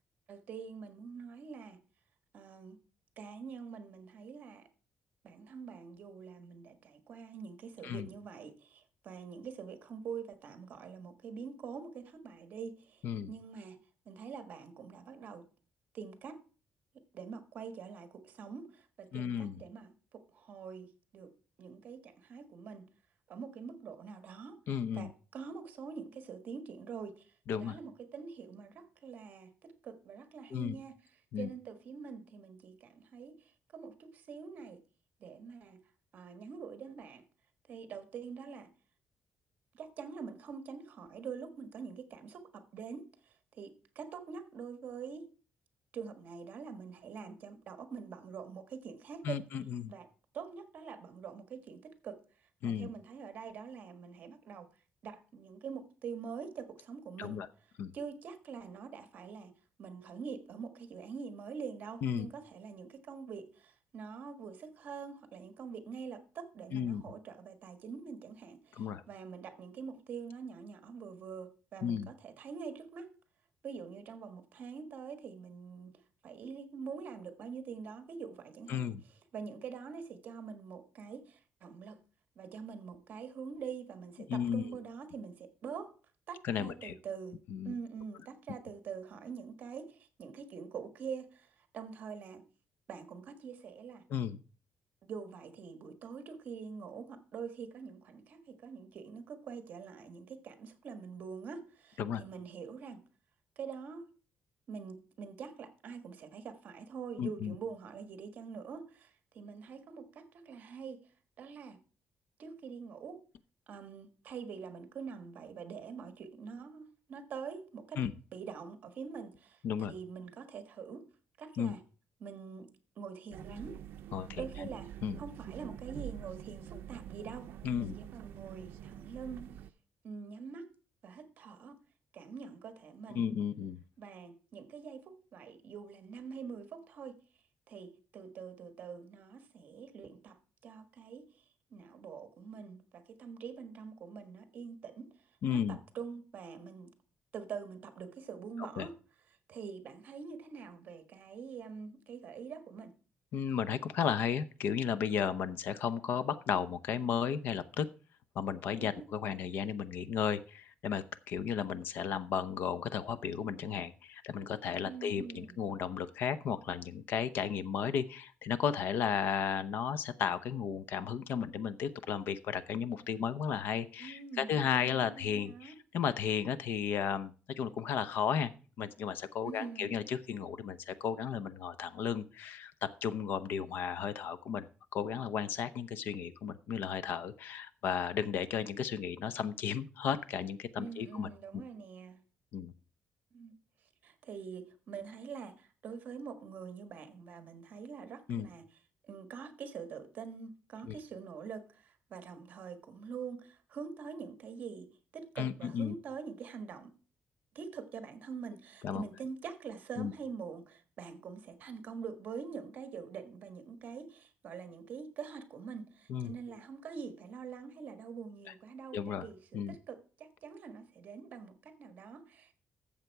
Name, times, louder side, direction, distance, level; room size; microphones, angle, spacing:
voice 1, 0.3-1.8 2.3-2.8 3.2-4.7 5.2-15.5 15.9-16.4 17.1-22.9 23.3-24.6 24.9-31.0 31.4-34.8 35.2-35.8 36.1-37.2 37.7-38.7 39.7-45.3 45.9-49.5 49.9-50.1 50.3-52.2 52.6-54.7 55.0-57.4 57.9-59.5 59.8-73.1 73.6-78.9 79.3-82.0 82.3-85.9 86.3-92.4 92.9-94.0 95.0-103.0 103.5-104.1 104.7-111.1 111.4-111.8 112.4-113.2 113.7-118.0 118.3-119.6 119.9-121.0 121.4-121.8 122.2-123.8 124.3-124.9 125.2-127.5 127.8-129.5 130.0-130.7 131.0-131.7 132.1-133.2 134.0-137.2 137.7-141.4 141.7-145.1 145.5-146.9 147.3-148.9 149.5-153.0 158.8-159.1 164.8-165.6 174.0-175.7 179.4-180.0 190.8-192.2 193.3-193.5 194.0-198.6 199.1-206.9 207.5-222.6, right 6 dB, 50° right, 1.5 m, -45 dB
voice 2, 19.1-19.6 24.7-25.1 27.5-27.8 30.5-30.7 31.3-31.5 49.2-49.9 52.6-52.9 57.2-57.5 57.8-57.9 62.0-62.3 66.7-67.0 68.8-69.0 71.8-72.1 78.7-79.0 84.3-84.6 86.4-86.9 87.5-87.7 94.1-94.4 102.0-102.2 107.2-107.5 118.0-118.1 119.6-119.9 121.6-121.7 124.1-124.7 125.0-125.2 127.6-127.9 133.1-133.8 145.4-145.8 148.8-148.9 153.3-157.9 158.3-178.5 178.8-184.7 184.9-191.6 192.5-192.7 198.3-198.5 200.9-201.0 205.4-205.9 208.8-209.0 210.0-210.1 216.1-216.4 218.9-219.3 219.5-219.8, left 7 dB, 70° left, 0.8 m, -34 dB
sound 1, 123.3-129.7, right 11 dB, 85° right, 0.5 m, -46 dB
13.5 x 7.4 x 4.7 m
cardioid pair, 170°, 4 cm